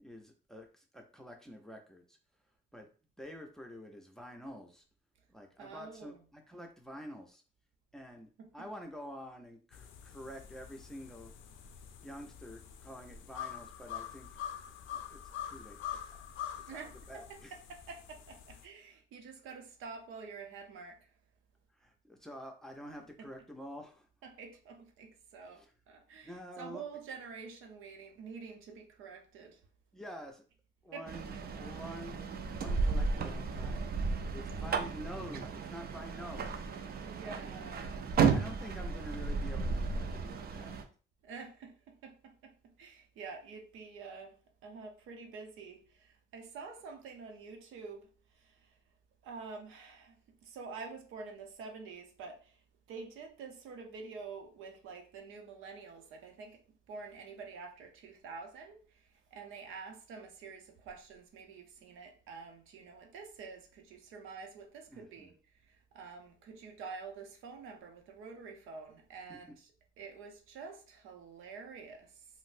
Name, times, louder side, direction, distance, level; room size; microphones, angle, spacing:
voice 1, 0.0-2.2 2.7-2.9 3.2-4.8 5.3-7.4 7.9-11.3 12.0-14.3 14.9-16.2 16.5-17.5 21.8-24.1 25.5-25.7 26.2-26.8 29.9-30.4 30.8-33.9 34.3-36.6 37.2-37.5 38.3-40.8 64.9-65.3 69.3-69.4, equal, ahead, 0.6 m, -48 dB
voice 2, 5.6-6.2 8.4-8.7 16.6-21.1 23.2-23.3 24.2-29.6 30.9-31.1 34.6-34.9 37.0-38.1 41.2-44.4 44.6-48.8 49.2-50.2 50.4-52.6 52.9-56.6 56.9-65.3 65.6-69.7 70.0-72.3, right 4 dB, 90° right, 0.7 m, -48 dB
Meadow insects crow caws, 9.7-18.7, left 10 dB, 75° left, 0.4 m, -45 dB
sound 1, 31.1-40.8, right 5 dB, 50° right, 0.5 m, -34 dB
3.9 x 2.1 x 2.6 m
cardioid pair, 90°, 20 cm